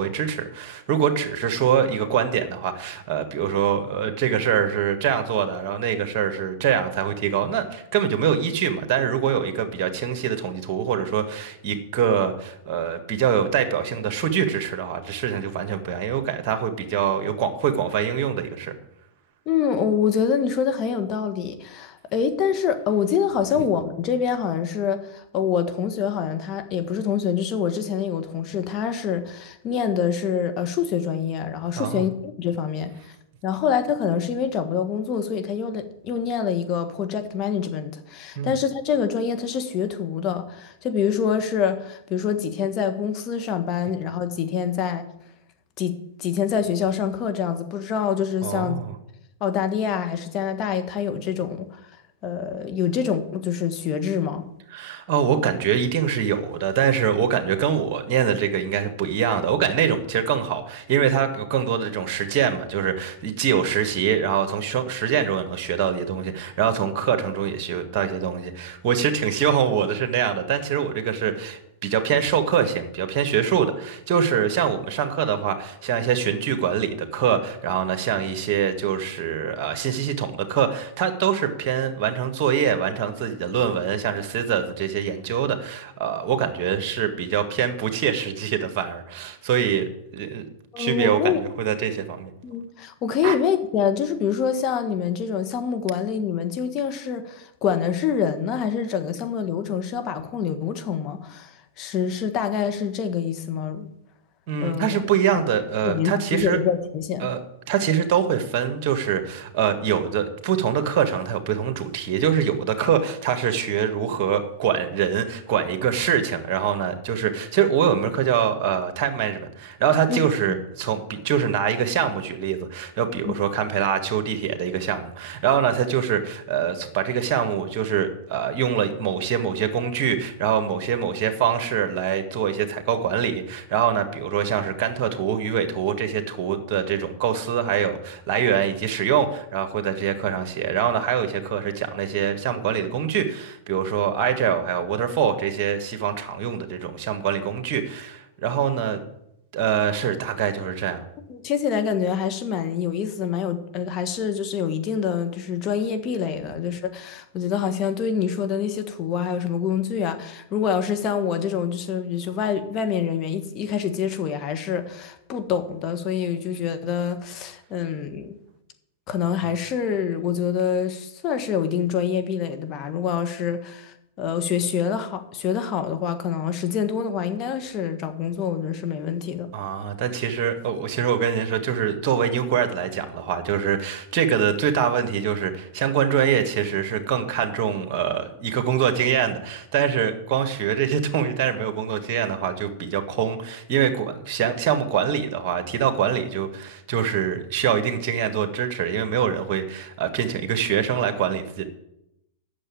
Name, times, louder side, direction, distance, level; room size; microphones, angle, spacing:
voice 1, 0.0-18.7 31.8-32.0 38.4-38.5 48.4-48.9 54.7-90.4 90.8-92.3 93.2-93.4 104.5-106.6 107.2-149.0 149.5-151.0 179.5-201.7, right 8 dB, 50° right, 1.7 m, -24 dB
voice 2, 19.5-32.9 33.4-45.0 45.8-48.8 49.4-51.8 52.2-54.5 90.7-91.4 92.4-103.9 104.6-105.0 105.3-105.4 105.8-107.3 120.1-120.2 120.5-120.6 123.2-123.3 151.3-168.4 169.1-179.5, left 8 dB, 40° left, 1.5 m, -26 dB
8.7 x 7.0 x 8.6 m
hypercardioid pair, 115°, 0 cm